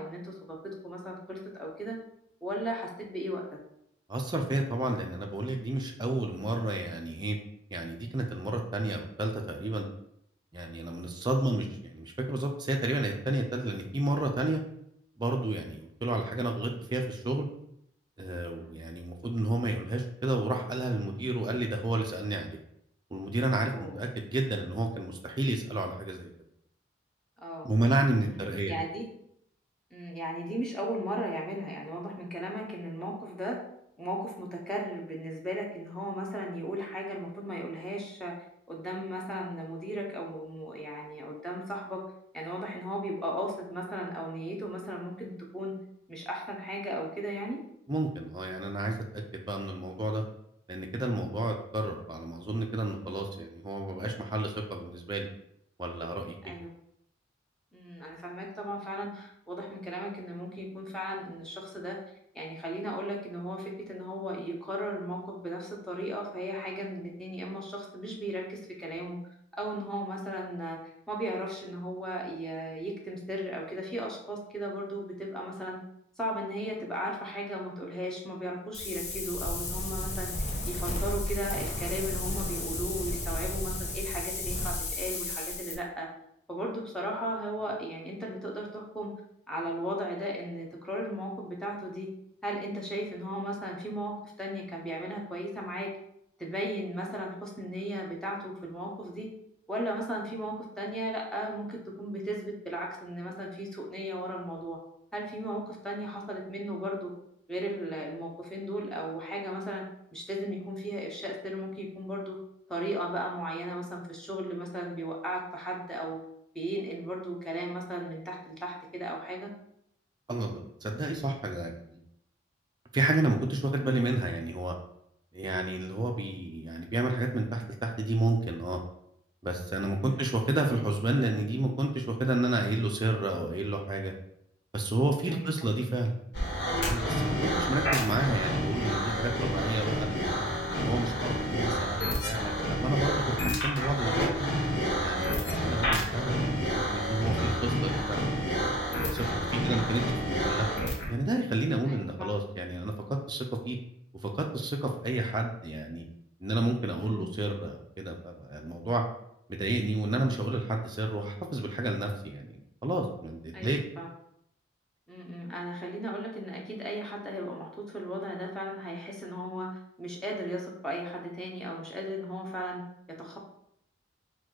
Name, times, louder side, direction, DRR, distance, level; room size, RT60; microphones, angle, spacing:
voice 1, 0.0-2.0 2.4-3.6 18.6-18.8 23.7-24.0 27.4-27.7 28.3-29.0 29.9-33.6 34.0-38.3 38.7-42.0 42.3-45.7 46.1-47.6 56.4-56.7 57.7-62.0 62.3-69.2 69.5-70.8 71.1-75.8 76.2-86.1 86.5-89.1 89.5-92.1 92.4-95.9 96.4-99.3 99.7-104.8 105.1-107.1 107.5-109.8 110.1-112.4 112.7-116.2 116.5-119.5 130.0-130.2 135.3-135.5 149.2-149.8 151.9-152.3 157.0-157.3 163.5-164.1 165.1-172.8 173.2-173.4, equal, 5° left, -3 dB, 0.8 m, -36 dB
voice 2, 4.1-7.4 7.7-9.9 10.5-14.6 15.2-17.5 18.2-22.6 23.1-26.3 27.6-28.7 47.9-50.2 50.7-55.3 55.8-56.5 120.3-122.0 122.9-124.7 125.3-128.8 129.4-134.1 134.7-136.1 136.8-140.1 140.6-144.5 145.0-148.2 148.9-150.7 151.1-152.9 153.3-153.8 154.2-156.0 156.4-159.0 159.5-163.8, right 2 dB, 25° right, 3 dB, 0.5 m, -31 dB
Wind, 78.7-85.8, left 2 dB, 40° left, 0.7 m, -33 dB
sound 1, 136.3-151.1, equal, 70° left, 1.2 m, -30 dB
4.2 x 2.3 x 4.5 m, 0.74 s
head